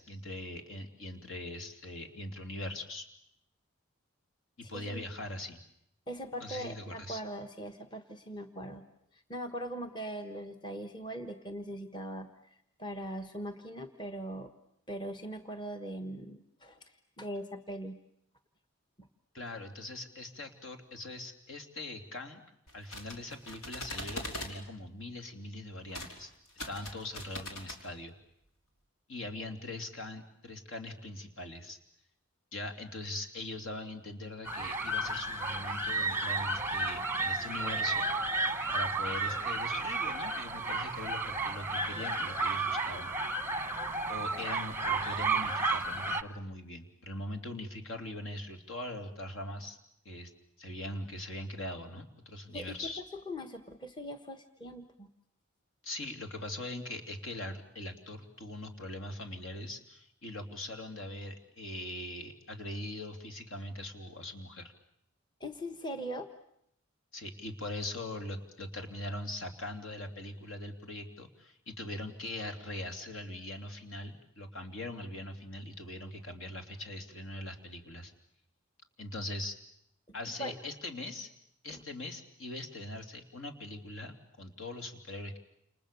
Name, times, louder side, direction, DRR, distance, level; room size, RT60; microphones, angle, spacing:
voice 1, 0.0-3.1 4.6-5.6 6.4-7.2 19.3-22.4 22.7-26.3 26.6-28.1 29.1-31.8 32.5-38.1 38.7-43.1 44.1-49.8 50.0-50.3 50.6-53.0 55.8-64.7 67.1-78.1 79.0-79.6 80.1-81.3 81.6-85.4, left 1 dB, 65° left, 5 dB, 3.4 m, -41 dB
voice 2, 4.6-5.0 6.1-8.8 9.1-12.3 12.8-14.5 14.9-18.0 52.5-52.9 53.3-55.1 65.4-66.3 80.4-80.6 81.7-81.8, equal, 20° left, 6 dB, 1.3 m, -40 dB
sound 1, 22.7-24.5 25.9-26.1 26.5-27.8, left 1 dB, 90° left, 5.1 m, -41 dB
Coyotes with night ambiance, 34.4-46.2, right 3 dB, 10° right, 1.0 m, -32 dB
29.5 x 29.0 x 7.0 m, 0.74 s
head